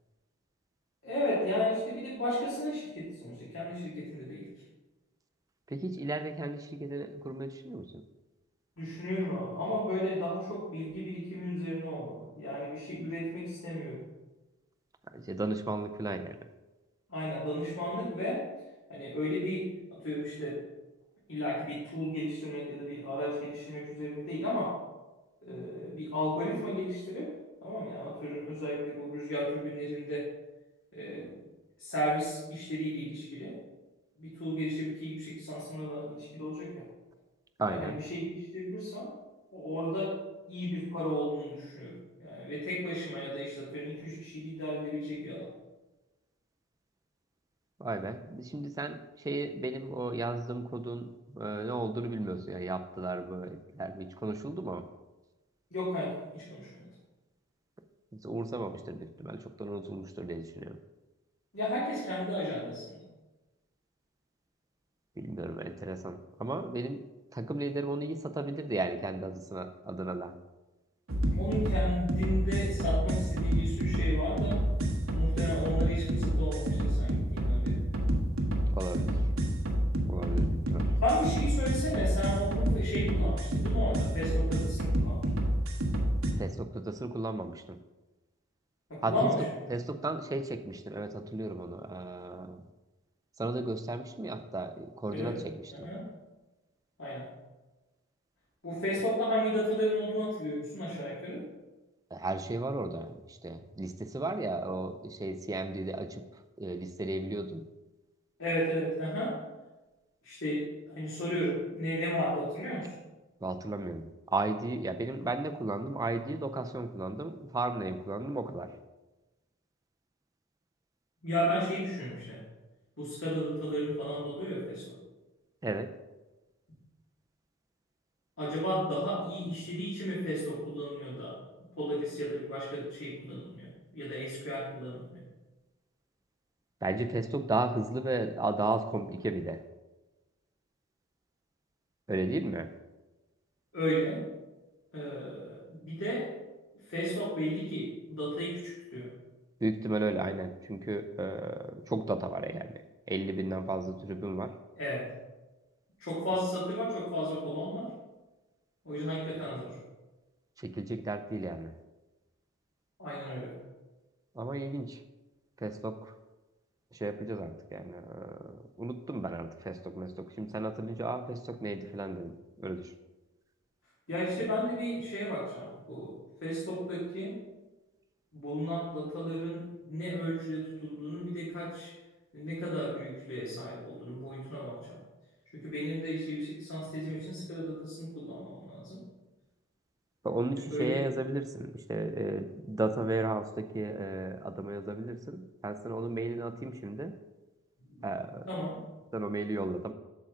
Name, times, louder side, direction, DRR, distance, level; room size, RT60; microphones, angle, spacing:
voice 1, 1.0-4.5 8.8-14.0 17.1-18.5 18.9-20.6 21.3-24.8 25.4-27.3 27.6-30.3 30.9-31.4 31.8-33.6 34.2-36.8 37.6-39.1 39.5-40.2 40.5-45.5 55.7-56.8 61.5-63.0 71.3-74.7 75.1-77.8 81.0-85.3 88.9-89.4 95.1-95.4 95.7-96.0 97.0-97.3 98.6-101.4 108.4-109.4 110.2-112.9 121.2-122.5 123.0-125.0 128.4-131.4 131.7-135.2 143.7-144.3 144.9-146.3 146.7-149.1 154.8-155.1 156.0-157.9 158.8-159.8 163.0-163.6 174.1-176.1 176.4-177.4 178.3-181.9 182.3-185.0 185.5-189.0 190.7-191.0 197.9-198.0 198.5-198.8, equal, 70° left, -7 dB, 2.1 m, -34 dB
voice 2, 5.7-7.9 15.1-16.5 37.6-38.0 47.8-54.9 58.1-60.8 65.2-67.0 67.3-70.3 78.7-79.2 80.1-80.9 86.4-87.8 89.0-89.3 89.7-92.6 93.4-95.5 95.8-95.9 102.1-106.2 106.6-107.7 113.4-118.7 125.6-125.9 136.8-139.6 142.1-142.7 149.6-152.7 153.1-154.5 160.6-161.7 164.3-165.0 165.6-166.1 166.9-172.9 190.2-197.2 198.0-198.5 199.1-199.9, right 2 dB, 15° right, 8 dB, 0.4 m, -35 dB
hammhocked bass, 71.1-86.3, right 1 dB, 75° right, 1.1 m, -28 dB
8.5 x 6.2 x 3.7 m, 1.1 s
head